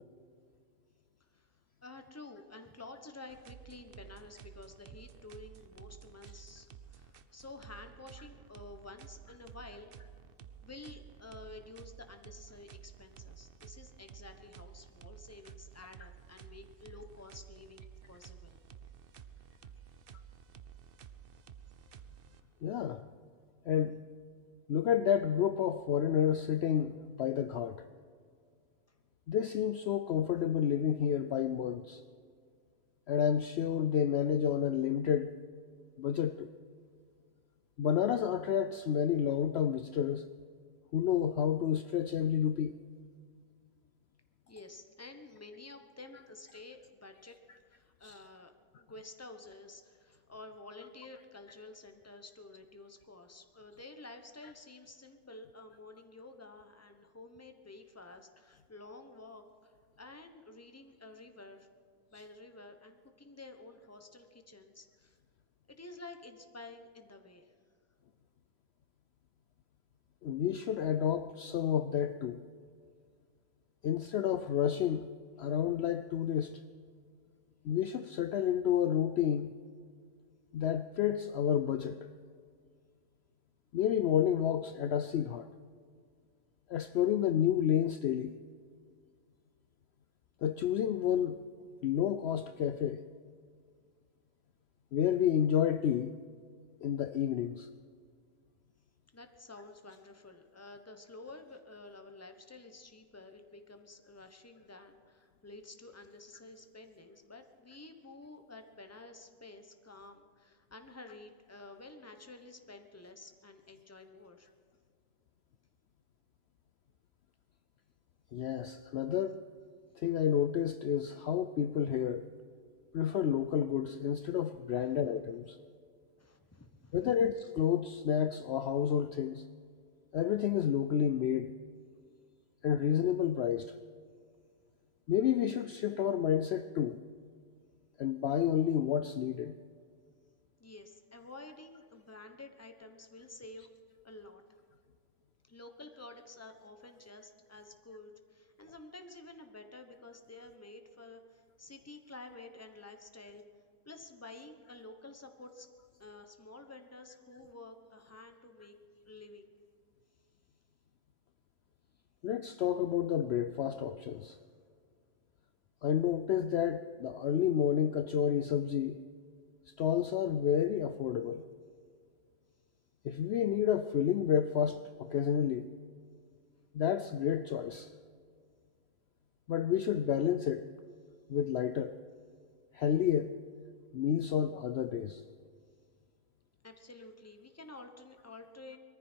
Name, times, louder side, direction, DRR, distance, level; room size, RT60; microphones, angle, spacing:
voice 1, 1.8-9.9 10.6-18.6 44.5-47.4 47.7-59.7 60.0-61.7 62.1-65.2 65.7-67.5 99.1-114.5 124.7-125.0 126.2-127.1 140.6-143.7 144.0-144.4 145.5-153.4 153.9-155.7 156.0-158.8 159.1-159.5 186.6-188.8, left 2 dB, 10° left, 6 dB, 1.0 m, -51 dB
sound 1, 3.3-22.8, right 8 dB, 50° right, 0.7 m, -53 dB
voice 2, 22.6-23.1 23.7-24.0 24.7-27.9 29.3-32.0 33.1-35.3 36.0-36.5 37.8-40.3 40.9-42.8 48.0-48.1 70.2-72.4 73.8-75.1 75.4-76.6 77.6-79.5 80.5-82.0 83.7-85.5 86.7-88.4 90.4-91.4 91.8-93.0 94.9-96.1 96.8-97.7 118.3-119.4 120.0-122.3 122.9-125.6 126.9-129.4 130.1-131.5 132.6-133.8 135.1-137.0 138.0-139.5 162.2-164.4 165.8-169.0 169.8-171.5 173.0-175.7 176.7-177.9 179.5-180.6 181.3-182.0 182.7-183.3 183.9-185.2, left 9 dB, 70° left, 11 dB, 0.6 m, -30 dB
21.5 x 14.5 x 4.5 m, 2.1 s
omnidirectional pair, 1.6 m